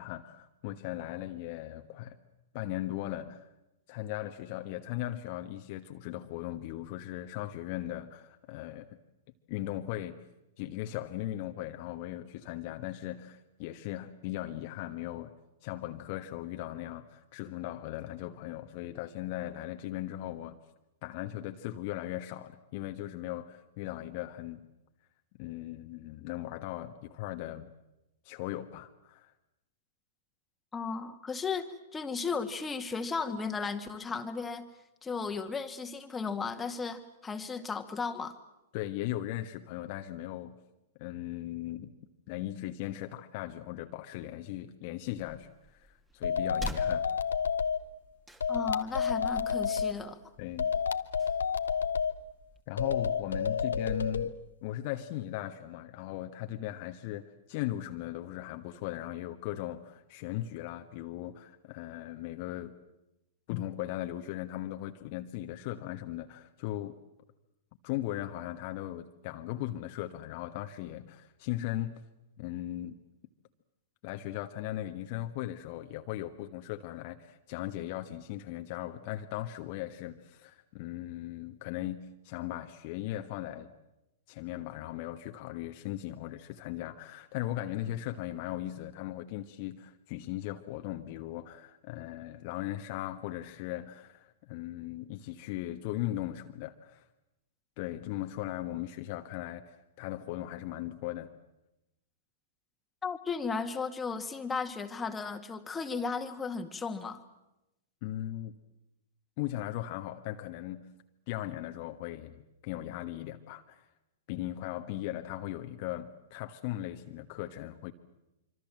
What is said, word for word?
哈，目前来了也快半年多了，参加了学校也参加了学校一些组织的活动，比如说是商学院的呃运动会，一个小型的运动会，然后我也有去参加，但是也是比较遗憾，没有像本科时候遇到那样志同道合的篮球朋友，所以到现在来了这边之后，我打篮球的次数越来越少了，因为就是没有遇到一个很嗯能玩到一块儿的球友吧。哦，可是就你是有去学校里面的篮球场那边就有认识新朋友吗？但是还是找不到吗？对，也有认识朋友，但是没有嗯能一直坚持打下去或者保持联系联系下去，所以比较遗憾。哦，那还蛮可惜的。对，然后我们这边我是在悉尼大学嘛，然后它这边还是建筑什么的都是还不错的，然后也有各种选举啦，比如呃每个不同国家的留学生他们都会组建自己的社团什么的，就中国人好像他都有两个不同的社团，然后当时也新生嗯来学校参加那个迎新会的时候，也会有不同社团来讲解，邀请新成员加入。但是当时我也是，嗯，可能想把学业放在前面吧，然后没有去考虑申请或者是参加。但是我感觉那些社团也蛮有意思的，他们会定期举行一些活动，比如，呃，狼人杀，或者是，嗯，一起去做运动什么的。对，这么说来，我们学校看来它的活动还是蛮多的。那对你来说，就悉尼大学它的就课业压力会很重吗？嗯，目前来说还好，但可能第二年的时候会更有压力一点吧。毕竟快要毕业了，它会有一个 capstone 类型的课程，会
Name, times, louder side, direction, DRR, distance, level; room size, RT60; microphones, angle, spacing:
voice 1, 0.0-2.2 2.5-3.5 3.9-9.0 9.5-10.2 10.6-20.6 21.0-24.7 25.4-27.7 28.2-29.3 38.7-40.5 41.0-41.9 42.3-47.0 50.4-50.7 52.7-54.4 54.6-62.7 63.5-67.0 67.8-72.0 72.4-73.0 74.0-83.7 84.3-97.0 97.8-101.3 108.0-108.5 109.4-110.8 111.3-113.8 114.3-117.9, left 14 dB, 45° left, 6 dB, 1.4 m, -38 dB
voice 2, 30.7-34.7 35.0-38.4 48.5-50.2 103.0-107.2, left 5 dB, 15° left, 5 dB, 2.1 m, -35 dB
sound 1, 45.2-52.6, right 1 dB, 10° right, 2.8 m, -48 dB
sound 2, 46.2-47.8 48.4-49.9 50.6-52.1 52.8-54.3, left 6 dB, 75° left, 1.2 m, -29 dB
25.5 x 25.5 x 7.7 m, 0.93 s
figure-of-eight pair, 105°, 0 cm